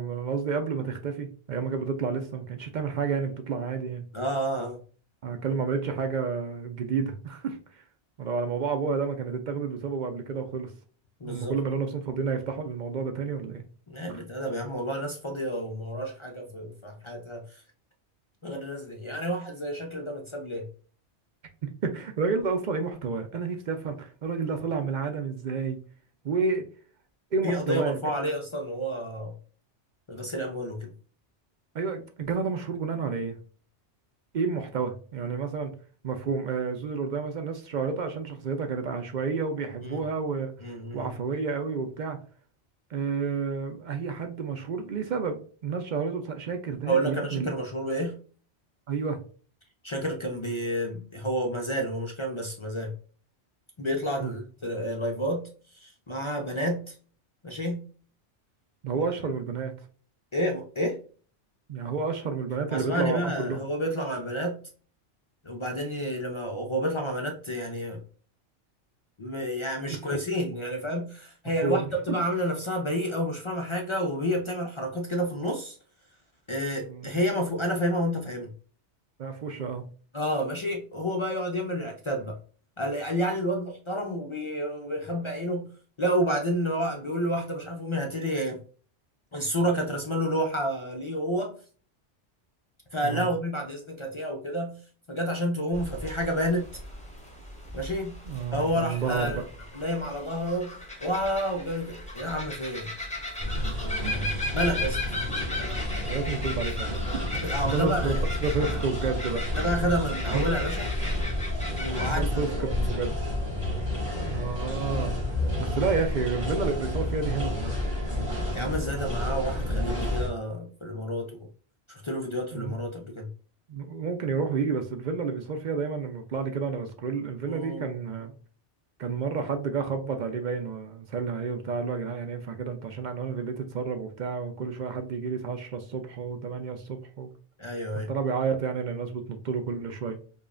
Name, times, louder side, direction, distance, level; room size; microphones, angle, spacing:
voice 1, 0.0-4.1 5.2-7.6 8.2-10.7 11.2-13.6 21.6-25.8 26.2-26.6 27.3-28.0 31.7-33.4 34.3-35.7 36.0-40.5 40.9-42.2 42.9-47.5 48.9-49.2 54.2-54.3 58.8-59.7 61.7-63.6 69.8-70.0 71.6-72.2 76.9-77.1 79.2-79.8 93.0-93.3 98.3-99.4 103.6-103.7 104.0-104.6 106.1-107.2 107.6-109.5 110.3-110.5 112.0-113.1 114.1-115.2 115.6-117.7 122.5-122.7 123.7-128.3 129.0-137.3 137.9-140.2, right 5 dB, 55° right, 0.5 m, -30 dB
voice 2, 4.1-4.8 11.2-11.6 13.9-17.6 18.4-20.7 27.4-29.3 30.1-30.9 39.8-40.0 40.6-41.1 46.8-48.2 49.8-52.9 53.8-56.9 57.4-57.9 60.3-61.0 62.7-64.6 65.4-68.0 69.2-75.8 76.5-78.5 80.1-82.4 82.8-85.7 86.0-88.6 89.3-91.5 92.9-94.8 95.1-96.7 97.7-98.2 98.5-99.4 99.7-102.9 104.5-105.3 107.4-108.2 108.7-108.8 109.5-110.9 111.8-112.7 118.5-121.5 121.9-123.3 127.5-128.0 137.6-138.1, equal, 40° left, 0.4 m, -30 dB
sound 1, 95.7-112.2, left 2 dB, 5° left, 0.9 m, -37 dB
sound 2, 103.4-120.3, left 1 dB, 35° right, 2.0 m, -30 dB
5.0 x 2.3 x 2.4 m
omnidirectional pair, 1.2 m